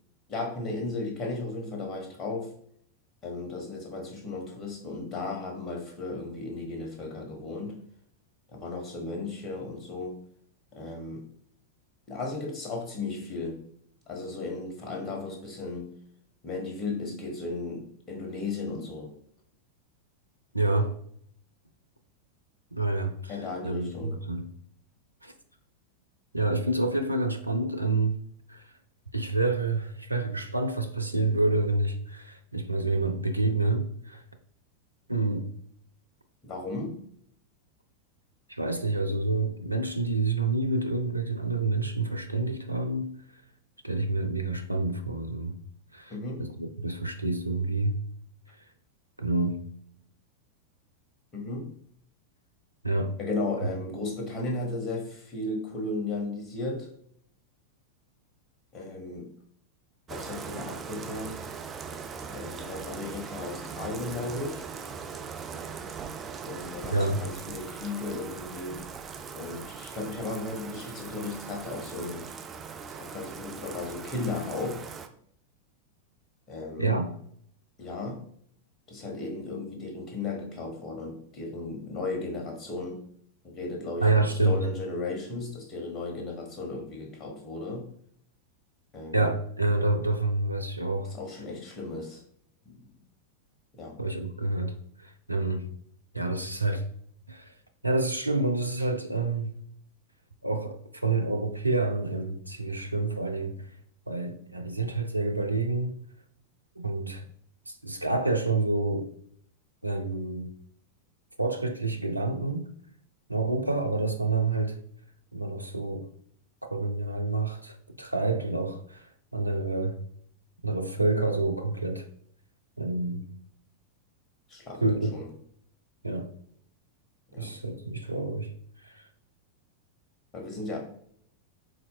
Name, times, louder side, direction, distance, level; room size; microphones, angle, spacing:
voice 1, 0.3-2.5 3.2-7.8 8.5-10.2 10.7-11.3 12.1-13.6 14.1-15.9 16.4-19.1 23.3-24.2 36.4-37.0 46.1-46.4 51.3-51.7 53.2-56.9 58.7-59.3 60.1-61.4 62.3-64.7 66.4-68.8 69.3-72.2 72.9-74.8 76.5-77.0 77.8-78.2 78.9-83.0 83.4-87.9 88.9-89.3 91.1-92.2 92.6-92.9 93.7-94.0 124.5-124.8 125.1-125.3 127.3-127.5 130.3-130.8, left 3 dB, 30° left, 1.3 m, -35 dB
voice 2, 20.5-20.9 22.7-23.3 23.6-24.5 25.2-25.3 26.3-28.2 28.5-28.6 29.1-34.2 35.1-35.5 38.5-43.1 43.8-45.5 45.9-46.1 46.4-48.0 49.2-49.6 52.8-53.1 66.9-67.2 76.8-77.1 84.0-84.6 89.1-91.1 94.0-94.7 95.0-95.7 96.1-96.8 97.3-97.4 97.8-99.5 100.4-103.6 104.1-106.0 106.8-107.2 107.7-109.1 109.8-110.5 111.4-112.7 113.3-114.8 115.3-116.1 116.7-119.0 119.3-120.0 120.6-122.0 122.8-123.2 124.8-125.1 126.0-126.3 127.4-128.5 128.8-128.9, right 2 dB, 85° right, 0.5 m, -28 dB
Bathtub (filling or washing), 60.1-75.1, right 6 dB, 25° right, 0.4 m, -40 dB
4.9 x 4.1 x 2.3 m
figure-of-eight pair, 90°, 0 cm